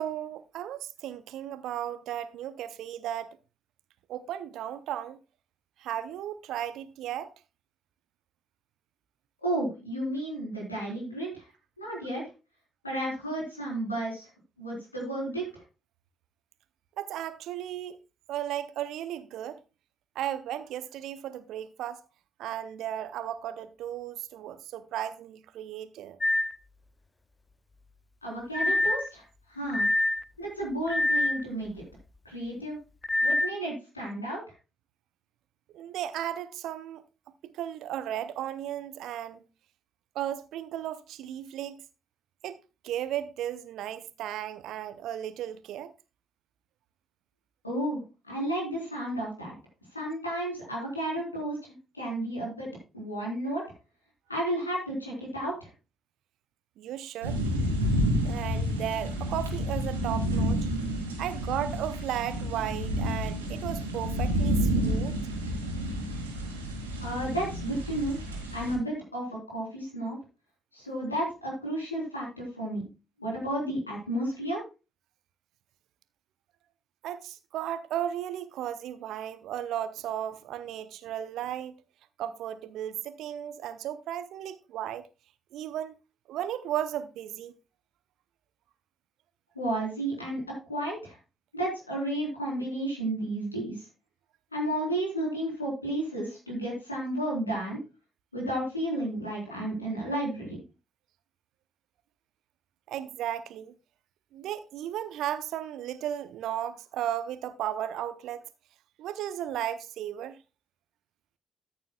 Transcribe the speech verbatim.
So I was thinking about that new cafe that opened downtown. Have you tried it yet? Oh, you mean the Daily Grid? Not yet, but I've heard some buzz. What's the verdict? That's actually uh, like a really good. I went yesterday for the breakfast and their avocado toast was surprisingly creative. Avocado toast? Huh, that's a bold claim to make it. Creative. What made it stand out? They added some pickled uh, red onions and a sprinkle of chili flakes. It gave it this nice tang and a little kick. Oh, I like the sound of that. Sometimes avocado toast can be a bit one note. I will have to check it out. You should. And their coffee is a top notch. I got a flat white and it was perfectly smooth. Uh, that's good to know. I'm a bit of a coffee snob, so that's a crucial factor for me. What about the atmosphere? It's got a really cozy vibe, a lots of a natural light, comfortable sittings, and surprisingly quiet, even when it was a busy. Quasi and a quiet? That's a rare combination these days. I'm always looking for places to get some work done without feeling like I'm in a library. Exactly. They even have some little knocks uh, with a power outlets, which is a lifesaver.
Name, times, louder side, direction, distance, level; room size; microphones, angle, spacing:
voice 1, 0.0-3.4 4.1-5.2 5.8-7.3 17.0-18.0 18.3-19.6 20.1-22.0 22.4-26.2 35.7-37.0 37.5-39.4 40.1-41.8 42.4-45.9 56.8-57.4 58.2-60.6 61.2-65.2 77.0-81.8 82.2-85.1 85.5-86.0 86.3-87.5 102.9-103.7 104.3-108.4 109.0-110.4, right 11 dB, 60° right, 0.8 m, -35 dB
voice 2, 9.4-11.4 11.8-12.2 12.8-14.3 14.6-15.5 28.2-29.2 29.5-29.8 30.4-31.7 32.2-32.8 33.2-34.4 47.6-48.0 48.3-49.5 49.9-51.6 51.9-52.7 52.9-53.6 54.3-55.6 67.0-68.2 68.5-70.2 70.7-72.8 73.2-74.6 89.6-90.4 90.7-91.1 91.5-93.8 94.5-97.8 98.3-100.6, right 1 dB, 85° left, 3.9 m, -32 dB
sound 1, 26.2-26.6 28.5-29.1 29.7-30.2 30.9-31.4 33.0-33.5, left 1 dB, 25° left, 0.6 m, -25 dB
sound 2, 57.2-68.8, equal, 80° right, 2.0 m, -30 dB
14.0 x 9.3 x 2.3 m
figure-of-eight pair, 40°, 0 cm